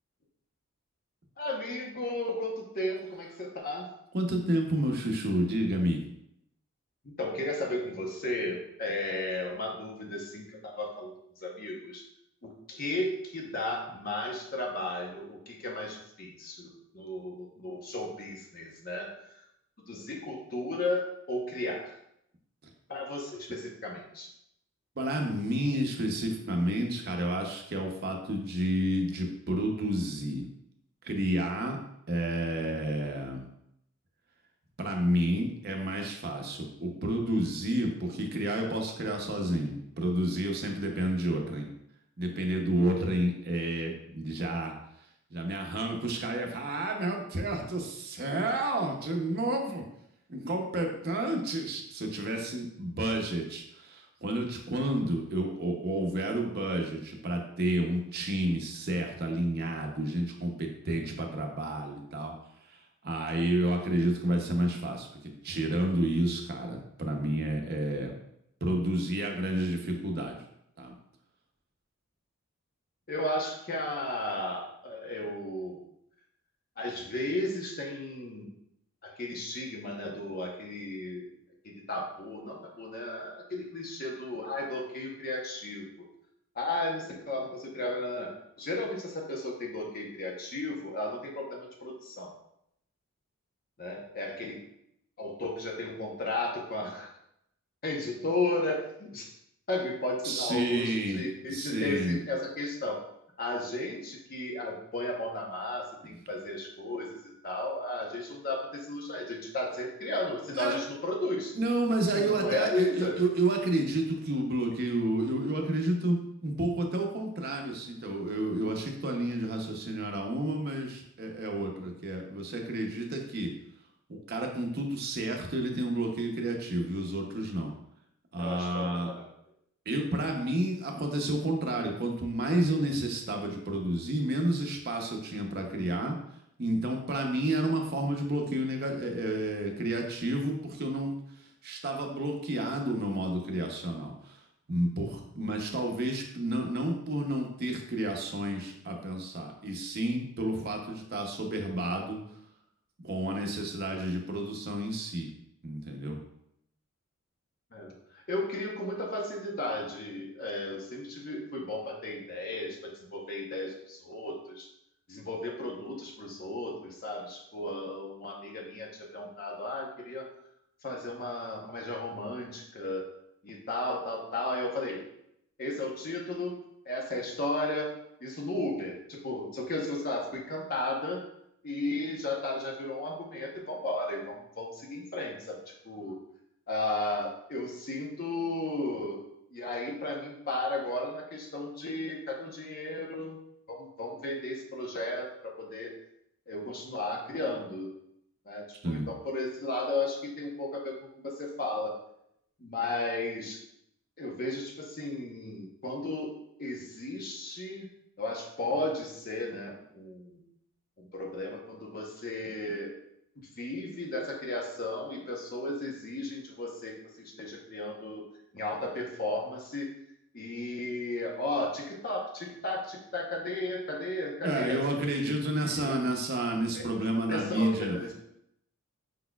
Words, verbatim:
Amigo, quanto tempo? Como é que você tá? Quanto tempo, meu chuchu? Diga-me. Então, queria saber com você, é, uma dúvida assim que eu estava falando com os amigos. O que que dá mais trabalho? O que que é mais difícil no, no show business, né? Produzir cultura ou criar? Para você especificamente. Para mim, especificamente, cara, eu acho que é o fato de, de produzir. Criar, é, para mim, é mais fácil. O produzir, porque criar eu posso criar sozinho. Produzir eu sempre dependo de outrem. Depender do outrem, é, já, já me arranco os caras e falo, ah, meu Deus do céu, de novo, incompetentes. Se eu tivesse budget. Quando, eu, quando eu, houver o budget para ter um time certo, alinhado, gente competente para trabalho e tal, aí eu acredito que vai ser mais fácil. Porque tirando isso, cara, para mim é, é produzir a grande dificuldade. Tá? Eu acho que a, eu, às vezes tem aquele estigma, né, do aquele, aquele tabu, não tabu, né? Aquele clichê do ai, bloqueio criativo. Ah, não sei o que lá, não consigo criar. Não, não, não. Geralmente, essa pessoa que tem bloqueio criativo, ela não tem problema de produção, né? É aquele autor que já tem um contrato com a editora, sabe? Pode se dar ao luxo de, Sim, de ter esse- sim. essa questão. A gente que ah, põe a mão na massa, tem que fazer as coisas e tal, a gente não dá para ter esse luxo aí. A gente está sempre criando, senão a gente não produz. Não, mas aí eu Não é até eu, assim. eu, eu acredito que o bloqueio, eu, eu acredito um pouco até o contrário, assim, então, eu, eu achei que tua linha de raciocínio era uma, mas é, é outra, que é, você acredita que o cara com tudo certo, ele tem um bloqueio criativo e os outros não. Eu acho que é o Ah, contrário. eu, para mim, aconteceu o contrário. Quanto mais eu necessitava de produzir, menos espaço eu tinha para criar. Então, para mim, era uma forma de bloqueio nega- é, é, criativo, porque eu não estava bloqueado o meu modo criacional. Hum, Por- mas talvez não, não por não ter criações a pensar, e sim pelo fato de estar assoberbado com a necessidade de produção em si, entendeu? É. Eu crio com muita facilidade. É, eu sempre tive, fui bom para ter ideias, para desenvolver ideias dos outros, desenvolver produtos para os outros, sabe? Tipo, uma amiga minha tinha perguntado, ah, eu queria fazer uma comédia romântica e tal, tal, tal. Aí eu falei, esse é o título, essa é a história, isso no Uber. Tipo, só que eu, sei lá, ficou encantada e já, tá, já virou um argumento e vambora, e vamos, vamos seguir em frente, sabe? Tipo, ah, eu sinto. E aí, para mim, para agora na questão de cadê o dinheiro? Vamos, vamos vender esse projeto para poder eu continuar criando. Né? Tipo, então, Sim. por esse lado, eu acho que tem um pouco a ver com o que você fala. Mas eu vejo, tipo assim, quando existe, eu acho que pode ser, né, um, um problema quando você vive dessa criação e pessoas exigem de você que você esteja criando em alta performance e, ó, tic-tac, tic-tac, tic-tac, cadê, cadê, É, cadê? eu Tipo assim, acredito nessa, nessa, nesse problema da nessa, mídia.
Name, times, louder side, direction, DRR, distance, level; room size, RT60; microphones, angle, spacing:
voice 1, 1.4-3.9 7.2-11.1 11.4-12.0 12.4-19.3 19.9-21.9 22.9-24.3 73.1-75.8 76.8-78.5 79.0-81.3 81.6-85.9 86.5-92.3 93.8-94.6 95.2-97.1 97.8-99.3 99.7-103.0 103.4-111.5 112.1-113.2 128.4-129.3 157.7-164.7 165.1-170.3 170.8-173.0 173.4-175.0 175.6-176.6 176.9-181.2 181.6-185.6 185.8-186.1 186.7-189.2 189.5-193.4 193.7-195.9 196.5-197.9 198.5-201.9 202.6-203.6 204.2-207.9 208.2-210.4 211.0-212.9 213.6-218.2 218.5-219.9 220.3-225.0 225.6-226.0 226.7-228.1, left 2 dB, 45° left, 0 dB, 0.8 m, -34 dB
voice 2, 4.1-6.0 25.0-30.5 31.0-31.8 32.1-33.5 34.8-41.7 42.2-44.8 45.3-49.8 50.3-62.3 63.0-68.1 68.6-70.4 70.8-70.9 100.2-101.2 101.5-102.2 110.5-110.8 111.6-123.5 124.1-127.7 128.3-129.1 129.9-136.2 136.6-141.1 141.6-144.4 144.7-152.2 153.0-155.3 155.6-156.2 198.8-199.0 224.4-228.0, right 1 dB, 45° right, 3 dB, 0.6 m, -30 dB
4.8 x 4.1 x 2.3 m, 0.75 s
head